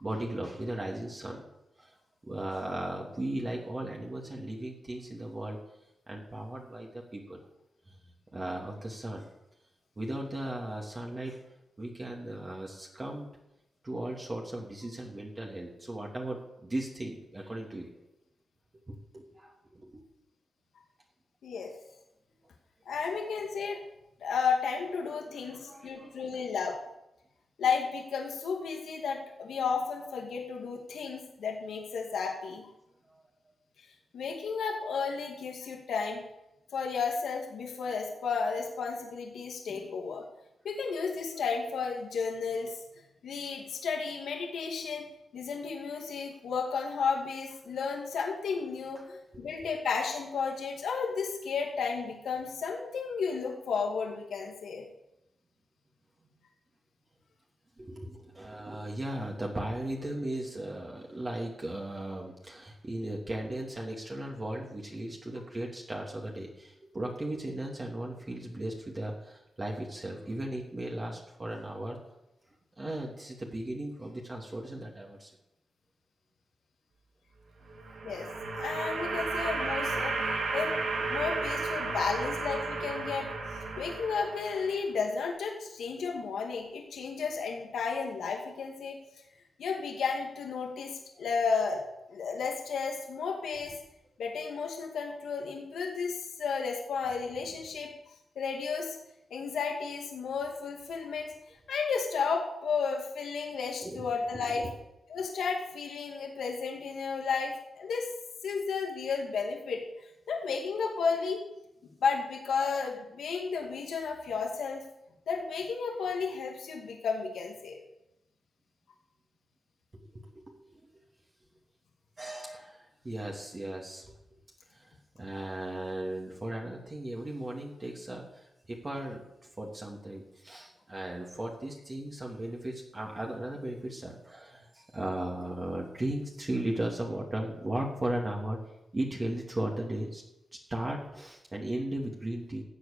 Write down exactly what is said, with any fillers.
body clock with a rising sun. Uh, we, like all animals, are living things in the world and powered by the people uh, of the sun. Without the sunlight, we can uh, succumb to all sorts of disease and mental health. So, what about this thing, according to you? Yes. And we can say uh, time to do things you truly love. Life becomes so busy that we often forget to do things that makes us happy. Waking up early gives you time for yourself before resp- responsibilities take over. You can use this time for journals, read, study, meditation, listen to music, work on hobbies, learn something new, build a passion project, or this scared time becomes something you look forward, we can say. Uh, yeah, the biorhythm is uh, like uh, in a cadence and external world, which leads to the great starts of the day. Productivity is enhanced, and one feels blessed with the life itself, even it may last for an hour. Uh, this is the beginning of the transformation that I would say. Yes, and we can say a more, a more peaceful, balanced life we can get. Waking up early does not just change your morning; it changes entire life. We can say you began to notice uh, less stress, more pace, better emotional control, improve this uh, resp- relationship, reduce anxieties, more fulfillment, and you stop uh, feeling rushed throughout the life. You start feeling present in your life. This is the real benefit. Not waking up early, but because being the vision of yourself, that waking up early helps you become, we can say. Yes, yes. And for another thing, every morning takes a paper for something, and for this thing, some benefits. Uh, other another benefits are uh, drink three liters of water, walk for an hour, eat healthy throughout the day, s- start and end day with green tea.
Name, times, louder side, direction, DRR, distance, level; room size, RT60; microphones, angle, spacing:
voice 1, 0.0-1.4 1.8-1.9 2.2-5.6 6.1-7.4 8.3-9.3 10.0-11.4 11.8-13.3 13.8-17.9 18.9-20.0 23.1-23.2 25.3-26.2 33.1-33.2 39.7-39.9 48.9-49.0 49.3-49.4 57.8-72.0 72.8-75.3 77.8-78.0 103.8-104.0 104.6-104.7 120.1-120.9 122.2-124.1 124.7-129.2 129.6-138.6 138.9-140.2 140.7-142.6, right 1 dB, 30° right, -1 dB, 2.8 m, -37 dB
voice 2, 22.9-23.8 24.2-26.8 27.6-32.6 34.1-36.2 36.7-40.2 40.6-42.8 43.2-45.0 45.3-54.8 78.0-83.3 83.8-89.0 89.6-90.9 91.2-91.8 92.1-93.7 94.2-97.9 98.4-99.0 99.3-101.3 101.7-104.7 105.1-108.1 108.4-109.8 110.3-111.4 112.0-114.8 115.3-117.8, left 5 dB, 90° left, 1 dB, 2.2 m, -33 dB
sound 1, 77.6-84.8, right 3 dB, 75° right, 2.9 m, -33 dB
15.0 x 8.3 x 6.9 m, 0.89 s
cardioid pair, 75°, 0 cm